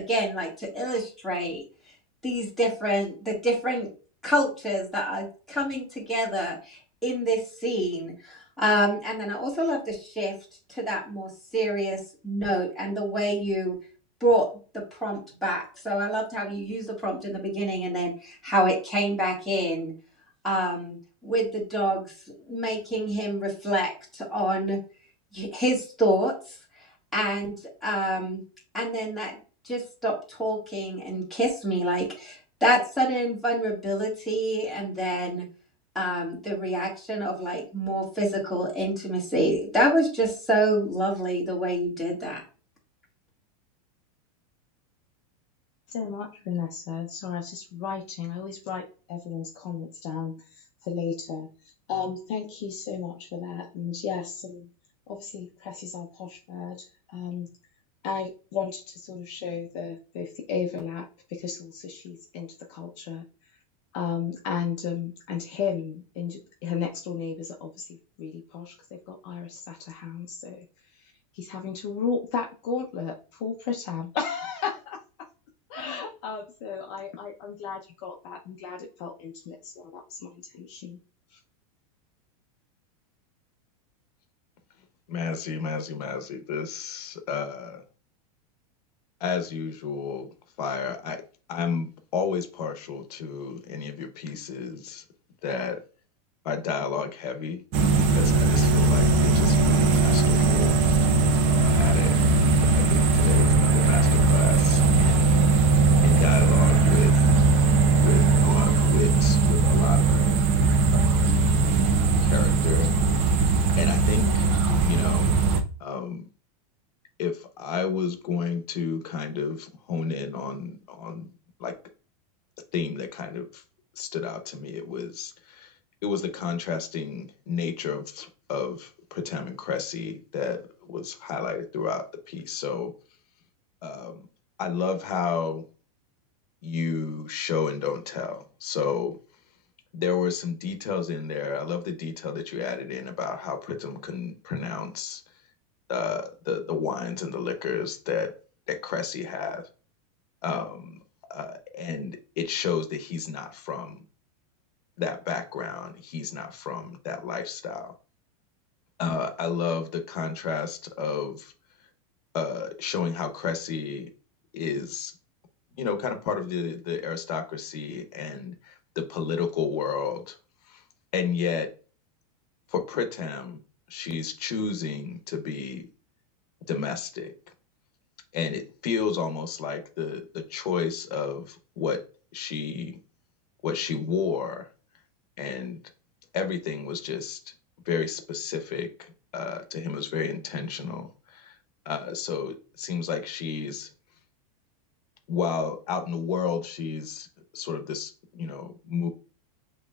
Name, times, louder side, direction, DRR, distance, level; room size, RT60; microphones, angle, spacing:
voice 1, 0.0-1.6 2.2-3.9 4.2-10.3 10.7-12.0 12.2-13.7 14.2-14.5 15.0-19.9 20.4-21.0 21.2-22.0 22.5-24.8 25.3-26.3 27.1-27.5 27.8-28.4 28.7-29.3 29.6-35.4 35.9-42.4, equal, ahead, -6 dB, 1.6 m, -27 dB
voice 2, 45.9-51.5 51.9-54.7 55.1-57.5 58.0-63.2 63.9-70.6 70.9-75.0 75.7-81.0 81.3-81.4, left 7 dB, 45° left, 0 dB, 0.7 m, -34 dB
voice 3, 85.1-87.8 89.2-90.3 90.6-91.2 91.5-95.0 95.4-95.8 96.4-97.6 98.1-100.8 101.4-105.4 106.0-107.4 108.0-110.4 110.9-111.3 112.2-112.9 113.8-114.5 114.8-115.4 115.8-116.2 117.2-121.3 121.6-121.7 122.7-123.6 124.0-125.7 126.0-132.9 133.8-134.2 134.6-135.7 136.6-139.2 139.9-145.2 145.9-148.3 148.7-149.7 150.4-151.0 151.3-154.0 155.0-157.9 159.0-161.5 162.3-164.1 164.5-165.1 165.8-170.4 170.7-170.8 171.1-171.7 172.7-173.6 173.9-175.9 176.7-177.3 178.3-182.0 182.3-183.0 183.6-184.7 185.4-185.8 186.3-187.4 187.8-191.6 191.8-193.9 195.3-197.3 197.5-199.1, left 6 dB, 85° left, 7 dB, 0.9 m, -31 dB
sound 1, 97.7-115.6, right 3 dB, 35° right, 0.6 m, -20 dB
7.2 x 3.1 x 2.3 m, 0.37 s
supercardioid pair, 165°, 20 cm